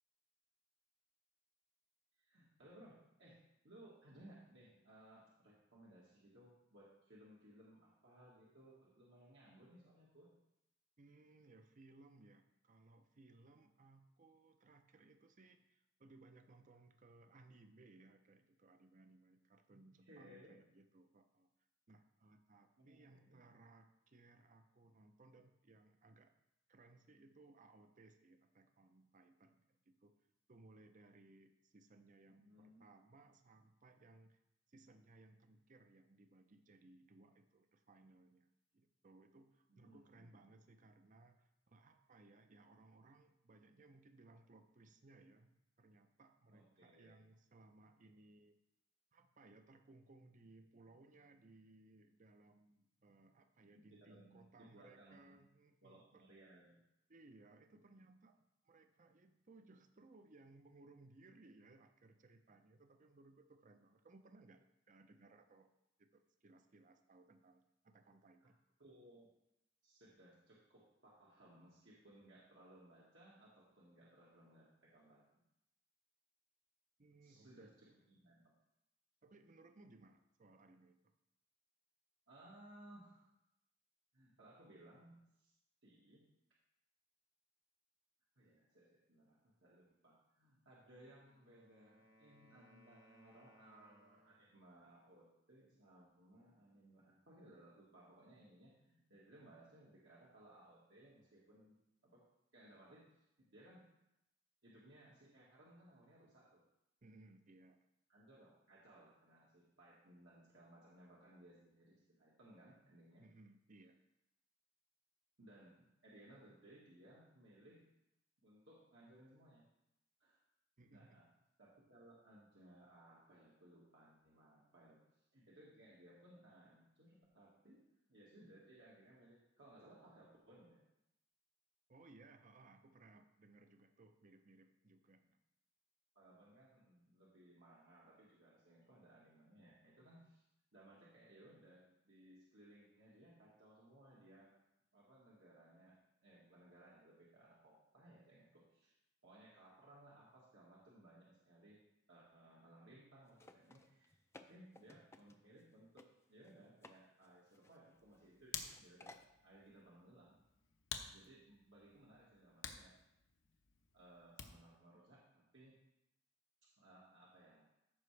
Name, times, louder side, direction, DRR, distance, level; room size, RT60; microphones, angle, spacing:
voice 1, 2.1-10.4 19.7-20.5 22.8-23.4 32.3-32.8 39.7-40.5 46.5-47.1 53.7-55.4 55.8-56.8 68.4-68.5 68.8-69.3 69.8-75.4 77.2-78.5 82.3-83.3 84.1-85.5 85.8-86.2 88.4-102.3 102.5-103.9 104.6-106.6 108.1-113.2 115.4-117.8 118.4-119.6 120.2-120.4 120.9-121.3 121.6-127.8 128.1-130.8 136.2-140.4 140.7-144.5 144.9-146.0 146.2-148.9 149.2-151.8 152.1-160.4 161.1-163.0 163.9-165.8 166.8-167.7, right 1 dB, 70° right, -6 dB, 1.7 m, -63 dB
voice 2, 11.0-21.5 21.9-26.3 26.7-30.1 30.5-34.4 34.7-38.5 38.7-48.6 49.1-56.3 57.1-58.4 58.6-65.7 66.0-68.6 77.0-78.0 79.2-81.1 107.0-107.8 113.2-114.0 120.8-121.3 131.9-135.2, right 2 dB, 40° right, 8 dB, 0.6 m, -64 dB
Wind instrument woodwind instrument, 90.8-94.6, equal, 85° right, 3.2 m, -69 dB
sound 1, 153.3-155.7 156.0-156.1 156.4-157.0 157.2-158.3 158.6-159.3, left 2 dB, 15° left, 0.5 m, -60 dB
Hands, 157.9-164.8, left 7 dB, 75° left, 0.9 m, -52 dB
14.0 x 5.7 x 3.3 m, 0.85 s
head